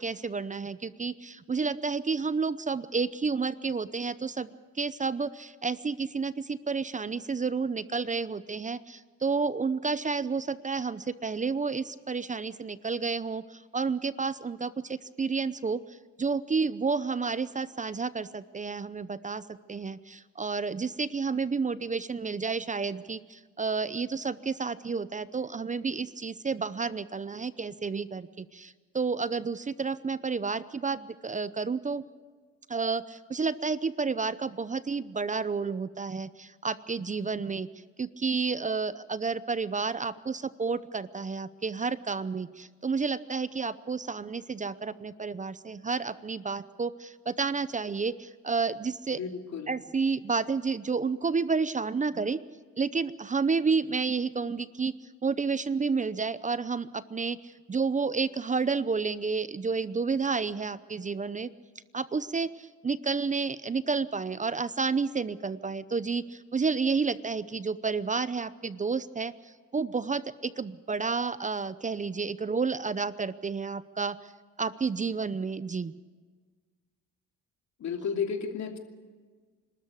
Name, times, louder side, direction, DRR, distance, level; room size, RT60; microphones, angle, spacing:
voice 1, 0.0-4.5 4.8-15.8 16.2-19.4 19.7-32.0 32.7-37.7 38.0-49.2 49.7-52.4 52.8-55.0 55.2-57.4 57.7-61.5 61.9-62.5 62.8-69.3 69.7-74.2 74.6-75.9, right 4 dB, 25° right, 16 dB, 0.7 m, -30 dB
voice 2, 49.2-49.7 77.8-78.8, left 6 dB, 65° left, 4 dB, 2.9 m, -32 dB
26.5 x 13.5 x 8.4 m, 1.5 s
cardioid pair, 90°, 30 cm